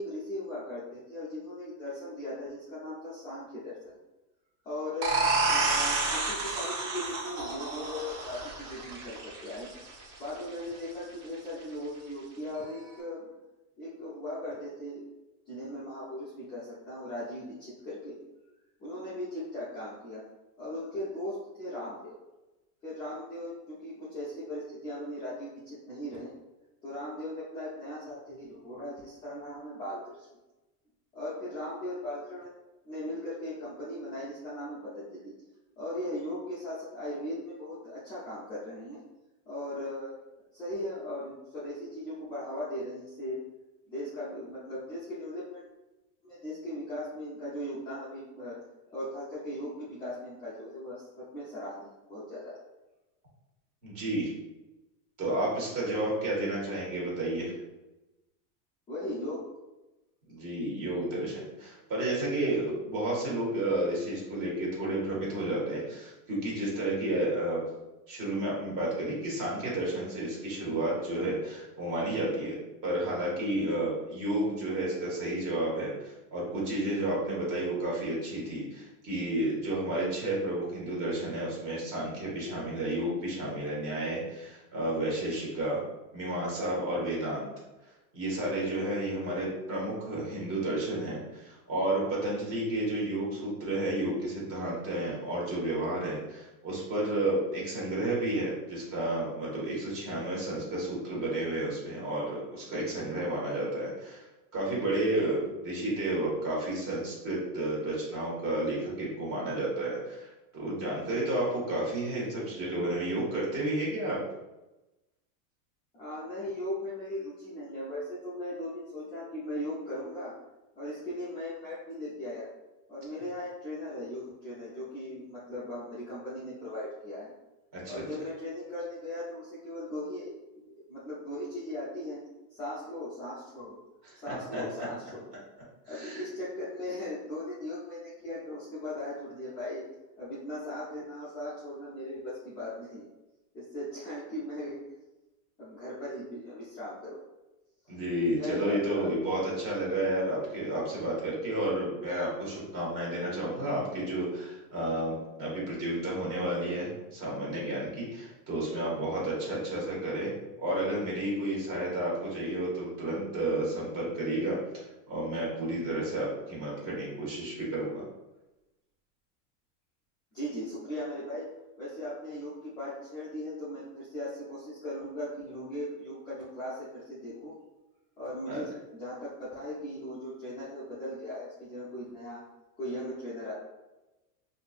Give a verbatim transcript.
ऋषि हुआ करते थे और जिन्होंने एक दर्शन दिया था जिसका नाम था सांख्य दर्शन। और बात मैंने देखा कि ढेर सारे लोगों ने योग किया और एक एक हुआ करते थे जिन्हें मैं महापुरुष भी कह सकता हूँ, राजीव दीक्षित करके, उन्होंने भी ठीक ठाक काम किया। और उनके दोस्त थे रामदेव। फिर रामदेव चूंकि कुछ ऐसी परिस्थितियां में राजीव दीक्षित नहीं रहे तो रामदेव ने अपना एक नया साथी जोड़ा जिसका नाम है बालकृष्ण। और फिर रामदेव और बालकृष्ण ने मिलकर के एक कंपनी बनाई जिसका नाम है पतंजलि। और यह योग के साथ साथ आयुर्वेद में बहुत अच्छा काम कर रहे हैं और सही है और स्वदेशी चीजों को बढ़ावा दे रहे हैं। इससे देश का मतलब देश के डेवलपमेंट में, देश के विकास में इनका जो योगदान अभी और खास करके योग के विकास में इनका जो है वह सच में सराहनीय बहुत ज्यादा है। जी, तो आप इसका जवाब क्या देना चाहेंगे, बताइए। वही योग। जी, योग दर्शन। पर जैसा कि बहुत से लोग अ, इस चीज को लेके थोड़े भ्रमित हो जाते हैं, क्योंकि जिस तरह की अ, शुरू में आपने बात करी कि सांख्य दर्शन से इसकी शुरुआत जो है वो मानी जाती है, पर हालांकि अ, योग जो है इसका सही जवाब है। और कुछ चीजें जो आपने बताई वो काफी अच्छी थी, कि जो हमारे छह प्रमुख हिंदू दर्शन है उसमें सांख्य भी शामिल है, योग भी शामिल है, न्याय, अ, वैशेषिका, मीमांसा और वेदांत। ये सारे जो है ये हमारे प्रमुख हिंदू दर्शन हैं। और पतंजलि के जो योग सूत्र हैं, योग के सिद्धांत हैं और जो व्यवहार है, उस पर एक संग्रह भी है जिसका मतलब एक सौ छियानवे संस्कृत सूत्र बने हुए हैं उसमें, और उसका एक संग्रह माना जाता है। काफी बड़े ऋषि थे और काफी संस्कृत रचनाओं का लेखक इनको माना जाता है। तो जानकारी तो आपको काफी है इन सब चीजों के बारे में। योग करते भी है क्या आप? आ, नहीं, योग में मेरी रुचि नहीं है। वैसे तो मैं दो दिन सोचा कि मैं योग करूंगा और इसके लिए मैं मैट भी लेके आया। और मेरे यहाँ एक ट्रेनर है, योग ट्रेनर, जो कि मतलब आ, मेरी कंपनी ने प्रोवाइड किया है। अच्छा और जब अच्छा। मैं ट्रेनिंग करने गया तो उसे केवल दो ही मतलब दो ही चीजें आती हैं, सांस लो सांस छोड़ो, सांस लो सांस छोड़ो। अब इस चक्कर में दो दिन योग मैंने किया तो उसके बाद हाथ जोड़ दिया, भाई अब इतना सांस लेना और सांस छोड़ना मेरे भी बस की बात नहीं है। इससे अच्छा है कि मैं अब घर पर ही वि- विश्राम करूं। जी खैर, चलो, ये तो अ, बहुत अच्छा लगा यार आपके आपसे बात करके। और मैं आपको शुभकामनाएं देना चाहूंगा आपके जो अ, अभी प्रतियोगिता होने वाली है सामान्य ज्ञान की, तो उसमें आप बहुत अच्छा अच्छा सा करें। और अगर मेरी कोई सहायता आपको चाहिए हो तो तुरंत अ, संपर्क करिएगा, और मैं पूरी तरह से आपकी मदद करने की कोशिश भी करूंगा। जी जी शुक्रिया मेरे भाई। वैसे आपने योग की बात छेड़ दी है तो मैं फिर से आज से कोशिश करूंगा कि योग योग का जो क्लास है फिर से देखूं। और मुझे अरे जहाँ तक पता है कि वो जो ट्रेनर है वो बदल गया है, उसकी जगह कोई नया कोई यंग ट्रेनर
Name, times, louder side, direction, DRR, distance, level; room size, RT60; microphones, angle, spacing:
voice 1, 0.0-3.9 4.6-5.1 5.4-9.7 10.2-13.3 13.8-15.0 15.5-18.2 18.8-20.3 20.6-22.2 22.8-26.3 26.8-30.3 31.1-32.5 32.8-35.3 35.8-39.0 39.5-40.1 40.5-43.5 43.9-45.7 46.2-48.6 48.9-52.6 58.9-59.5 115.9-120.3 120.8-122.5 122.9-127.3 127.9-130.3 130.7-132.2 132.5-133.8 134.1-135.3 135.9-139.8 140.2-143.1 143.5-144.8 145.6-147.2 147.8-147.9 148.4-149.1 170.3-171.5 171.8-177.5 178.2-182.4 182.8-183.5, left 1 dB, 10° left, -12 dB, 0.5 m, -38 dB
sound 1, 5.0-10.4, right 3 dB, 70° right, 1.5 m, -30 dB
voice 2, 53.8-54.3 55.2-57.6 60.3-67.6 68.1-85.8 86.1-87.5 88.1-104.2 104.5-114.2 127.7-128.0 134.3-134.9 135.9-136.2 147.9-160.3 160.6-168.0 178.5-178.6, right 1 dB, 30° right, -5 dB, 1.4 m, -31 dB
5.2 x 2.7 x 2.4 m, 1.0 s
supercardioid pair, 170°, 48 cm